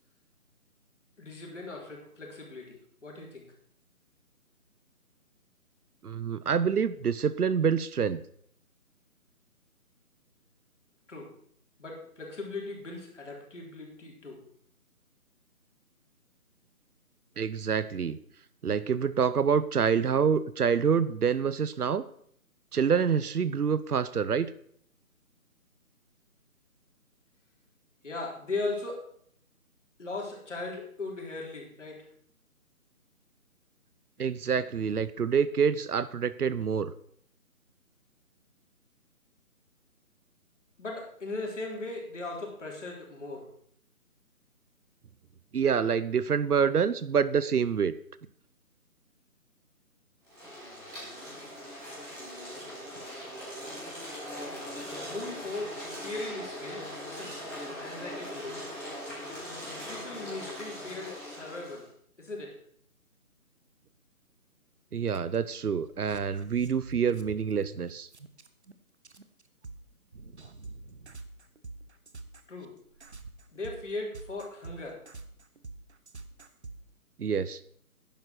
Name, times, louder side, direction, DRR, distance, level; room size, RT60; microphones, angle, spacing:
voice 1, 1.2-2.8 3.0-3.5 11.1-11.3 11.8-14.4 28.0-29.0 30.0-32.1 40.8-43.5 54.9-57.4 57.7-58.6 59.9-61.9 62.2-62.6 72.5-72.7 73.5-75.0, left 2 dB, 50° left, -1 dB, 3.8 m, -38 dB
voice 2, 6.0-8.2 17.4-18.2 18.6-22.0 22.7-24.5 34.2-36.9 45.5-47.9 64.9-68.1 77.2-77.6, right 6 dB, 85° right, 16 dB, 0.9 m, -27 dB
sound 1, 50.2-61.8, equal, 5° right, 2.7 m, -40 dB
sound 2, 65.1-65.4 65.6-68.7 69.0-76.9, right 3 dB, 50° right, 0.9 m, -46 dB
11.5 x 10.5 x 4.5 m, 0.64 s
hypercardioid pair, 180°, 44 cm